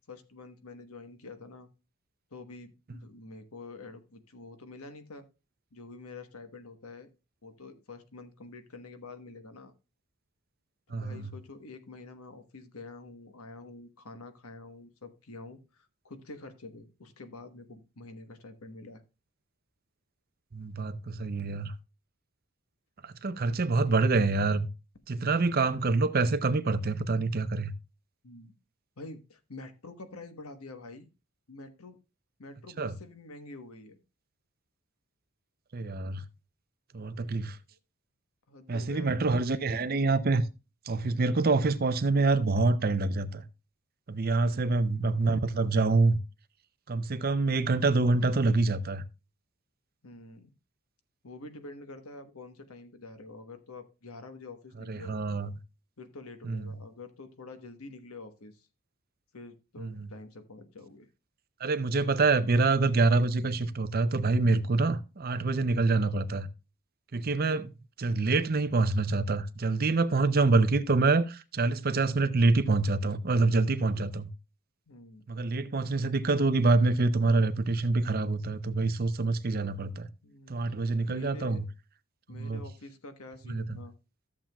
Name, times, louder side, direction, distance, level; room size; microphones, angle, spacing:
voice 1, 0.1-1.7 2.3-5.3 5.7-7.1 7.4-9.7 10.9-19.0 28.2-28.5 29.0-31.1 31.5-32.0 32.4-34.0 38.5-39.5 44.4-44.8 50.0-50.5 51.2-55.2 56.0-58.7 59.3-61.1 74.9-75.3 80.2-80.5 81.1-81.7 82.3-83.9, left 3 dB, 75° left, 1.2 m, -47 dB
voice 2, 10.9-11.3 20.5-21.7 23.0-24.7 25.1-27.7 32.8-32.9 35.7-36.2 36.9-37.6 38.7-40.5 40.8-43.4 44.1-46.2 46.9-49.0 54.9-55.5 56.4-56.7 59.8-60.1 61.6-66.5 67.1-67.7 68.0-74.3 75.3-80.1 80.5-81.6 82.3-82.6 83.5-83.8, right 3 dB, 40° right, 0.6 m, -26 dB
14.0 x 7.3 x 2.3 m
head